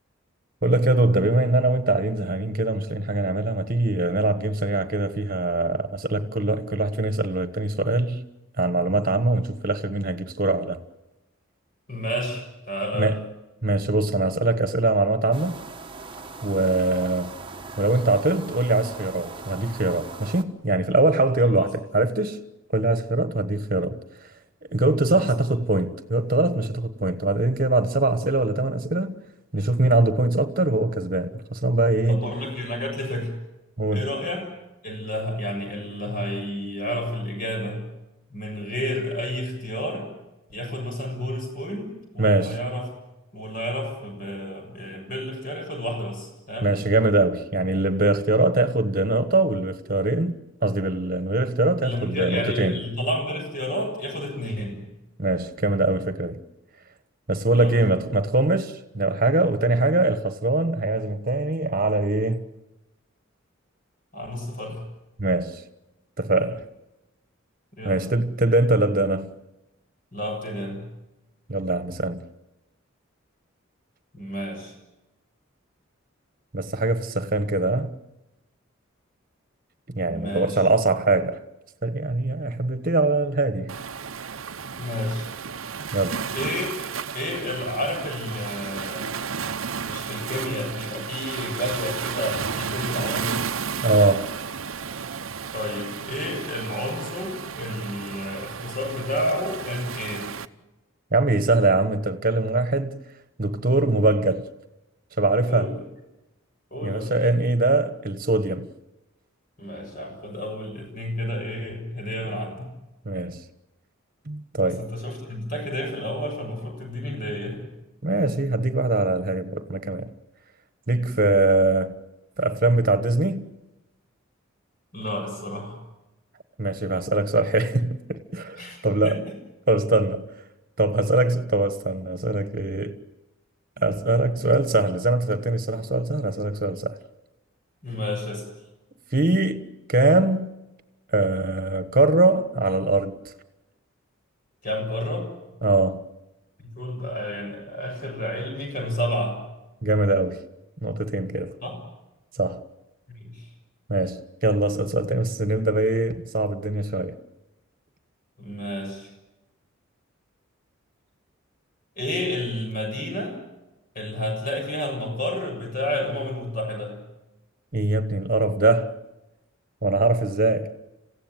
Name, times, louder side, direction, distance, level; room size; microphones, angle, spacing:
voice 1, 0.6-8.2 8.6-10.8 12.9-13.2 13.6-15.6 16.4-17.3 17.8-22.4 22.7-24.0 24.7-29.2 29.5-32.2 33.8-34.1 42.2-42.6 46.6-52.8 55.2-56.4 57.3-62.4 65.2-65.6 66.2-66.6 67.8-69.3 71.5-72.2 76.5-77.9 79.9-81.4 81.8-83.8 85.9-86.2 93.8-94.3 101.1-103.0 103.4-104.5 105.2-105.7 106.8-108.7 113.0-113.4 114.2-114.9 118.0-120.1 120.9-122.0 122.4-123.5 126.6-129.2 129.7-130.2 130.8-133.0 133.8-137.0 139.1-140.5 141.1-143.2 145.6-146.0 149.8-150.4 150.8-151.5 152.4-152.6 153.9-157.2 167.7-168.9 169.8-170.7, right 2 dB, 45° right, 1.4 m, -22 dB
voice 2, 11.9-13.1 21.5-21.7 25.1-25.3 32.1-33.3 33.9-34.5 34.8-37.8 38.3-40.1 40.5-42.9 43.3-46.7 51.8-54.9 57.5-57.8 64.1-64.8 67.7-68.0 70.1-70.9 74.1-74.7 80.0-80.6 84.7-85.3 86.3-89.1 89.8-93.5 95.5-100.3 105.5-105.8 106.7-107.2 109.6-112.8 114.6-117.6 124.9-125.8 128.6-129.4 137.8-138.4 144.6-145.3 146.6-149.4 151.6-151.8 153.1-153.5 158.4-159.1 162.0-163.4 164.0-167.0, left 1 dB, 45° left, 7.0 m, -30 dB
sound 1, 15.3-20.4, right 4 dB, 25° right, 1.3 m, -40 dB
Waves surf, 83.7-100.5, right 6 dB, 85° right, 0.9 m, -33 dB
27.0 x 16.5 x 9.3 m
head